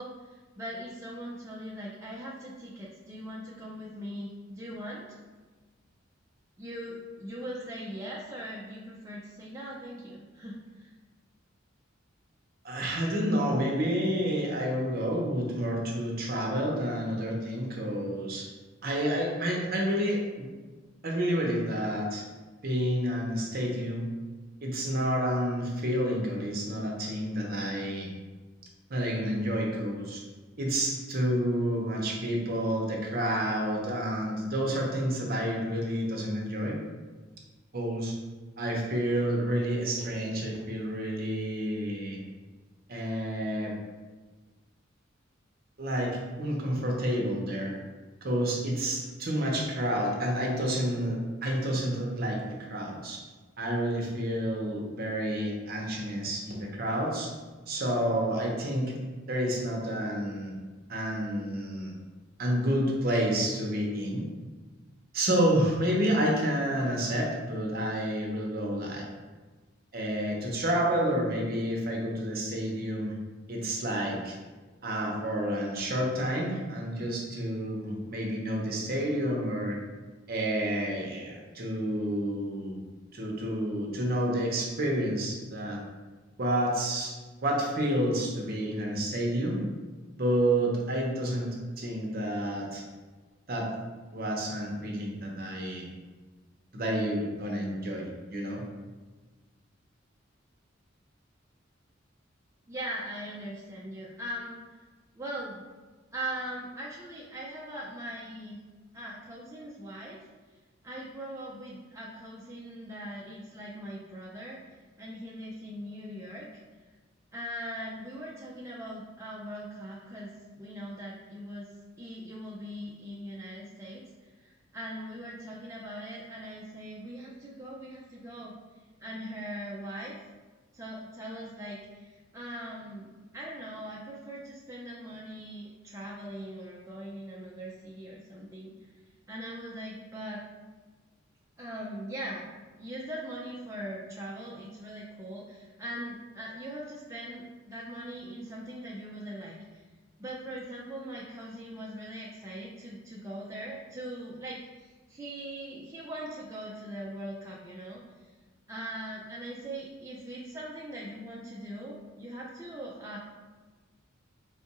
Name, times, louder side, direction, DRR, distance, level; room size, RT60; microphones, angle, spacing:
voice 1, 0.0-5.2 6.6-10.9 102.7-104.6 105.1-105.6 106.1-108.6 108.9-110.2 110.8-114.6 115.0-116.6 117.3-120.3 120.6-121.7 122.0-124.0 124.4-128.6 129.0-130.2 130.7-138.7 139.3-140.4 141.6-142.5 142.8-149.8 150.2-158.0 158.7-163.2, equal, 15° right, -5 dB, 0.4 m, -40 dB
voice 2, 12.6-18.5 18.8-20.5 21.0-22.2 22.6-24.1 24.6-28.1 28.9-30.2 30.6-36.8 37.7-38.1 38.6-42.2 42.9-43.7 45.8-47.7 48.2-52.4 52.7-53.2 53.6-57.3 57.7-59.0 59.3-60.6 60.9-61.9 62.4-64.2 65.1-69.0 69.9-73.2 73.5-74.4 74.8-79.8 80.3-82.8 83.1-85.8 86.4-87.1 87.4-89.6 90.2-92.8 93.5-93.7 94.1-95.9 96.7-98.6, equal, 50° right, -1 dB, 0.7 m, -29 dB
3.6 x 2.4 x 4.1 m, 1.3 s
head